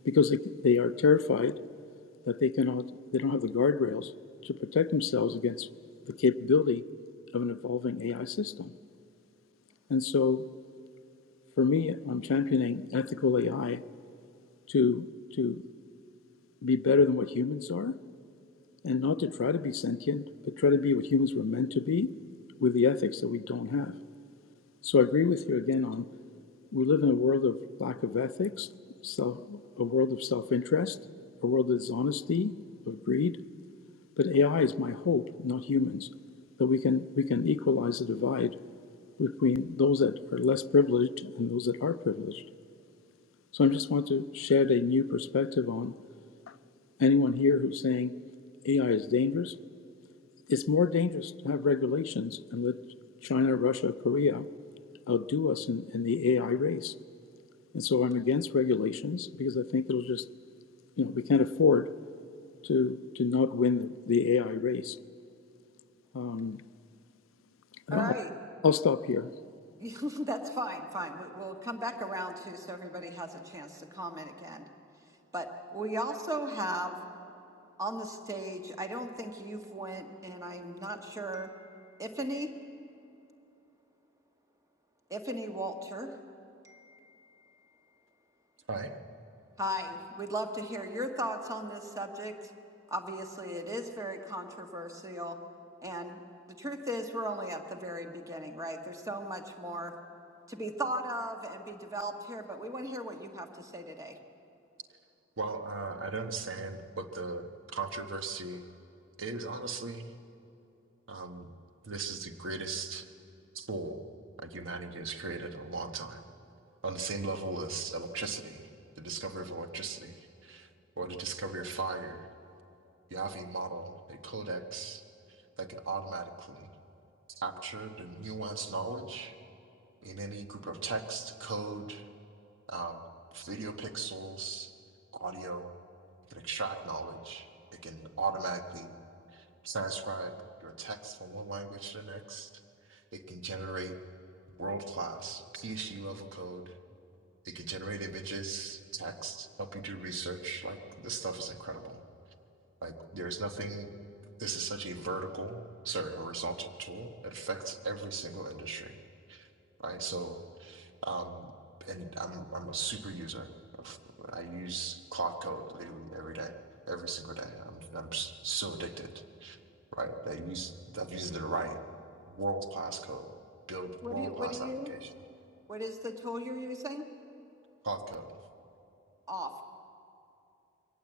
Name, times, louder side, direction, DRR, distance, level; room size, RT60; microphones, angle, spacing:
voice 1, 0.0-1.5 2.3-4.1 4.4-5.7 6.1-6.8 7.3-8.7 9.9-10.4 11.6-13.8 14.7-15.1 15.4-15.6 16.6-18.0 18.8-22.1 22.6-24.0 24.8-26.1 26.7-28.7 29.0-31.0 31.4-32.5 32.9-33.4 34.2-36.1 36.6-38.6 39.2-42.4 43.5-45.9 47.0-48.1 48.6-49.5 50.5-52.8 53.2-54.5 55.1-56.9 57.7-60.2 61.0-61.9 62.6-65.0 66.1-66.6 67.9-68.1 68.6-69.3, left 5 dB, 85° left, 16 dB, 0.5 m, -27 dB
voice 2, 67.9-68.3 69.8-74.7 75.3-77.0 77.8-81.7 82.0-82.5 85.1-86.1 86.6-87.3 89.6-92.4 92.9-95.4 95.8-100.0 100.5-104.2 174.0-174.9 175.7-177.1 179.3-179.5, equal, 15° right, 5 dB, 1.4 m, -37 dB
voice 3, 88.7-89.0 105.4-108.6 109.2-110.1 111.1-111.5 111.8-113.1 113.5-114.0 114.4-116.2 116.8-118.7 119.0-120.7 121.0-122.3 123.1-125.0 125.6-126.7 127.4-129.4 130.0-132.1 132.7-133.0 133.3-134.7 135.1-135.7 136.3-138.9 139.3-140.3 140.6-142.5 142.9-143.9 144.6-146.8 147.4-152.0 152.8-153.9 154.4-159.0 159.3-159.5 159.8-161.5 161.8-163.5 163.8-166.5 166.9-169.6 169.9-171.8 172.3-173.3 173.7-175.1 177.8-178.4, right 3 dB, 75° right, 7 dB, 1.2 m, -38 dB
23.0 x 18.0 x 8.2 m, 2.8 s
head